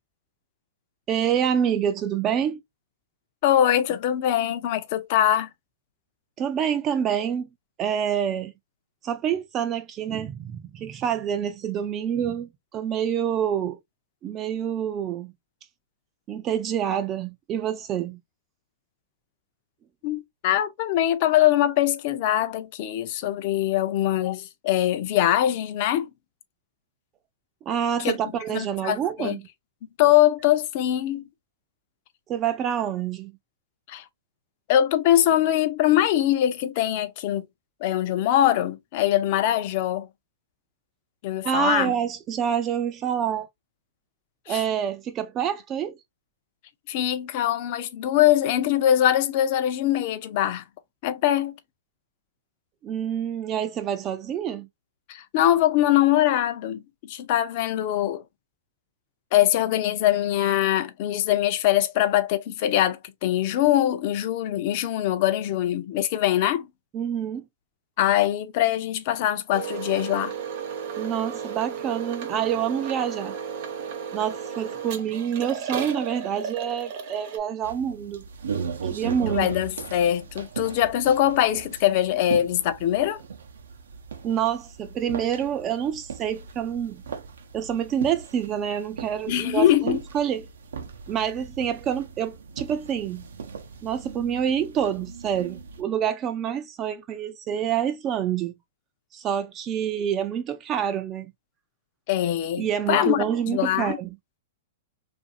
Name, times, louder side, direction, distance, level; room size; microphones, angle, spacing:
voice 1, 1.1-2.6 6.4-7.5 7.8-8.5 9.0-13.8 14.2-15.3 16.3-18.2 27.7-29.4 32.3-33.3 41.4-43.5 44.5-46.0 52.8-54.7 66.9-67.4 71.0-73.3 74.1-78.2 78.9-79.5 84.2-87.0 87.5-90.5 91.1-93.2 93.8-98.5 99.1-101.3 102.6-104.1, right 9 dB, 25° right, 0.3 m, -27 dB
voice 2, 3.4-5.5 20.0-26.1 28.0-28.2 28.5-29.4 30.0-31.3 33.9-34.0 34.7-37.5 37.8-40.1 41.2-41.9 44.5-44.6 46.9-50.6 51.0-51.6 55.1-58.2 59.3-66.7 68.0-70.3 79.3-83.2 89.3-90.0 102.1-104.0, left 12 dB, 45° left, 0.5 m, -22 dB
sound 1, 69.5-77.4, right 7 dB, 50° right, 0.8 m, -34 dB
sound 2, 77.6-95.8, right 6 dB, 85° right, 0.6 m, -38 dB
2.6 x 2.6 x 2.5 m
hypercardioid pair, 140°, 0 cm